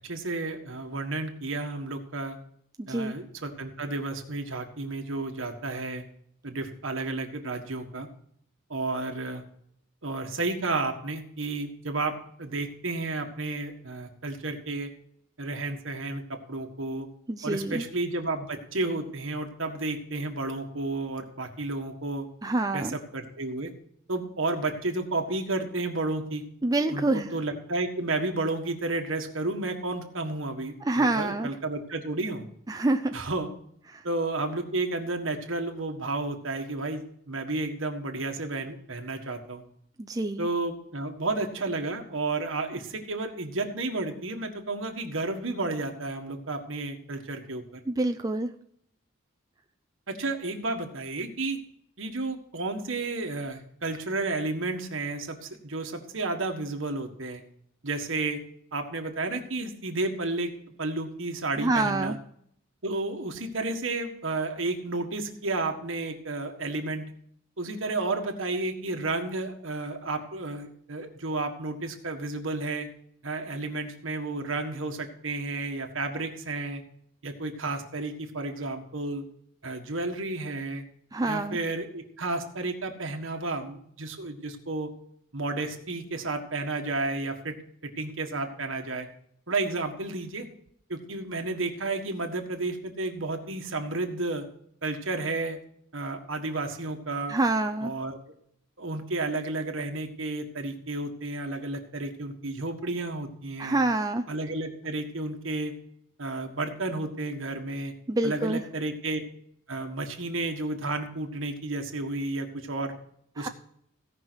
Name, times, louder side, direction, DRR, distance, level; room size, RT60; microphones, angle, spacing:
voice 1, 0.0-2.4 2.9-6.0 6.4-8.1 8.7-9.4 10.0-12.1 12.4-14.9 15.4-17.1 17.4-22.2 22.7-23.7 24.1-26.4 26.9-32.5 33.1-33.5 34.0-39.6 40.4-47.8 50.1-51.6 52.0-57.4 57.8-58.4 58.7-60.5 60.8-62.1 62.8-67.0 67.6-72.9 73.2-76.8 77.2-79.2 79.6-80.8 81.2-84.9 85.3-87.5 87.8-89.1 89.5-90.4 90.9-94.4 94.8-95.6 95.9-97.3 97.8-98.2 98.8-103.8 104.3-105.7 106.2-107.9 108.2-109.2 109.7-112.9 113.4-113.5, right 2 dB, 70° right, 4 dB, 1.7 m, -32 dB
voice 2, 2.8-3.1 17.3-17.8 22.4-23.0 26.6-27.3 30.8-31.5 32.7-33.2 33.9-34.0 40.0-40.5 47.9-48.5 61.6-62.2 81.1-81.6 97.3-97.9 103.6-104.2 108.1-108.6 113.4-113.5, right 2 dB, 20° right, 7 dB, 0.4 m, -26 dB
17.0 x 5.7 x 6.3 m, 0.69 s
head